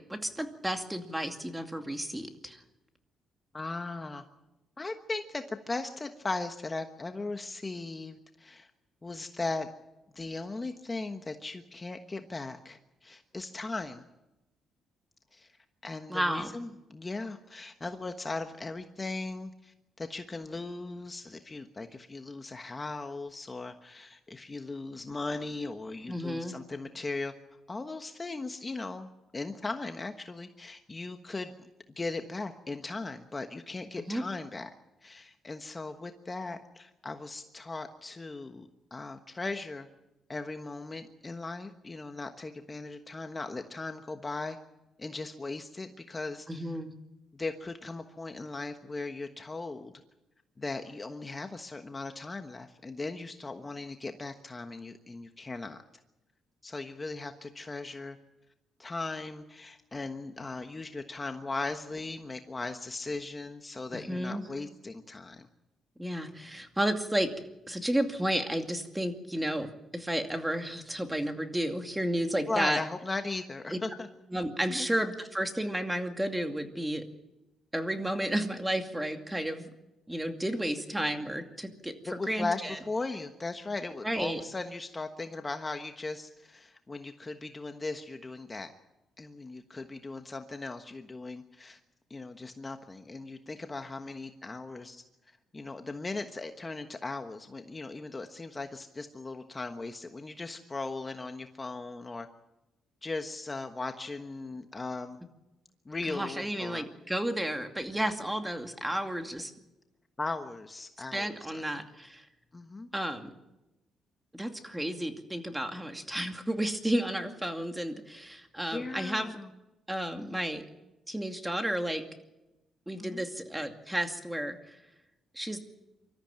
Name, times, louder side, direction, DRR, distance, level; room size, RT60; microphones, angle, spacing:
voice 1, 0.0-2.6 16.1-16.5 26.1-26.6 34.0-34.2 46.5-46.9 64.1-64.5 66.0-67.3 67.7-72.8 73.7-73.8 74.3-77.0 77.7-79.7 80.1-82.8 84.0-84.4 106.1-109.5 111.1-112.3 112.9-113.3 114.3-119.4 119.9-120.6 121.1-122.0 122.9-124.8 125.3-125.6, right 1 dB, 10° right, 5 dB, 2.4 m, -32 dB
voice 2, 3.5-4.2 4.8-8.7 9.0-9.7 10.1-14.0 15.3-15.5 15.8-27.3 27.7-31.7 32.0-34.7 35.0-39.9 40.3-44.6 45.0-46.7 47.3-49.9 50.6-55.8 56.6-58.2 58.8-65.5 72.5-74.1 74.7-74.9 82.0-88.7 89.2-91.8 92.1-95.0 95.5-102.3 103.0-105.2 105.8-106.9 110.2-111.6 112.5-112.9 118.7-119.5 120.2-120.4 123.0-123.2, left 3 dB, 25° left, 6 dB, 1.3 m, -38 dB
24.5 x 14.0 x 8.8 m, 0.97 s
cardioid pair, 90°, 0 cm